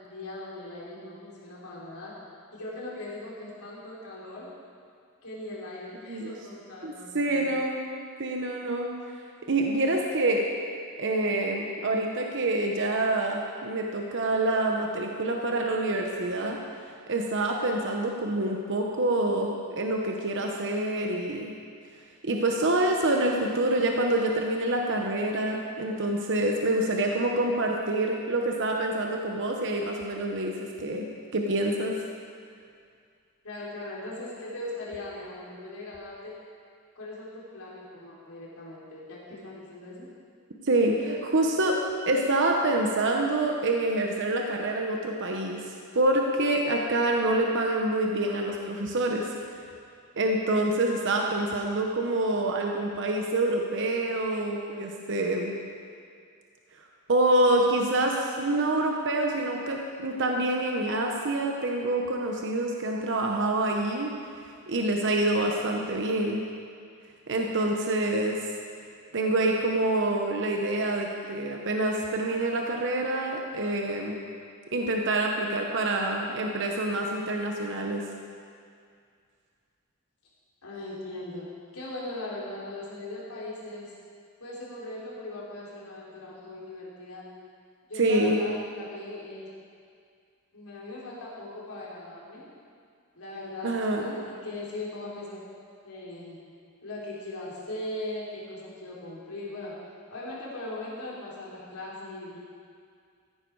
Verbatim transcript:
el día donde el aire no funciona para nada. Y creo que lo que es tipo que es tanto calor que ni el aire lo soporta, Sí, ¿entendés? no, sí, no, no. Y vieras que eh, ahorita que ya me toca la matrícula para la universidad, estaba pensando como un poco en lo que quiero hacer y, y pues todo eso en el futuro, ya cuando ya termine la carrera. Entonces me gustaría como compartir lo que estaba pensando con vos y ahí más o menos me dices qué, qué piensas. Claro, claro. Entonces, ¿qué te gustaría, digamos, después de graduarte, cuáles son tus planes como directamente? Ya que estás diciendo eso. Sí, justo estaba pensando en ejercer la carrera en otro país, porque acá no le pagan muy bien a los profesores. Entonces estaba pensando como algún país europeo, este, o quizás no europeo, sino que también en Asia tengo conocidos que han trabajado ahí y les ha ido bastante bien. Entonces, tengo ahí como la idea de que apenas termine la carrera, eh, intentar aplicar para empresas más internacionales. Ah, entiendo. Qué bueno, la verdad, lo de salir del país es, puede ser un reto, pero igual puede ser una aventura muy divertida. Yo, la verdad, Sí. mi plan es, bueno, a mí me falta poco para graduarme, la verdad, Ajá. así que sí me pongo a pensar en lo que quiero hacer, qué cosas quiero cumplir. Bueno, obviamente por el momento pasar las clases y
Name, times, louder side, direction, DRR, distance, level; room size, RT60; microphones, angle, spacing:
voice 1, 0.0-2.1 2.5-4.5 5.2-7.5 33.4-36.3 37.0-40.1 80.6-81.5 81.7-83.9 84.4-87.3 87.9-89.5 90.5-92.4 93.2-95.5 95.8-96.4 96.8-99.8 100.1-102.4, left 2 dB, 80° left, -6 dB, 3.6 m, -39 dB
voice 2, 6.8-7.8 8.2-8.9 9.5-10.4 11.0-16.6 17.1-21.5 22.2-30.5 30.8-31.1 31.3-32.0 40.6-41.8 42.1-49.3 50.2-55.5 57.1-64.1 64.7-66.4 67.3-68.4 69.1-74.2 74.7-78.1 88.0-88.4 93.6-94.2, right 2 dB, 55° right, 1 dB, 1.0 m, -26 dB
14.5 x 11.0 x 4.7 m, 2.3 s
head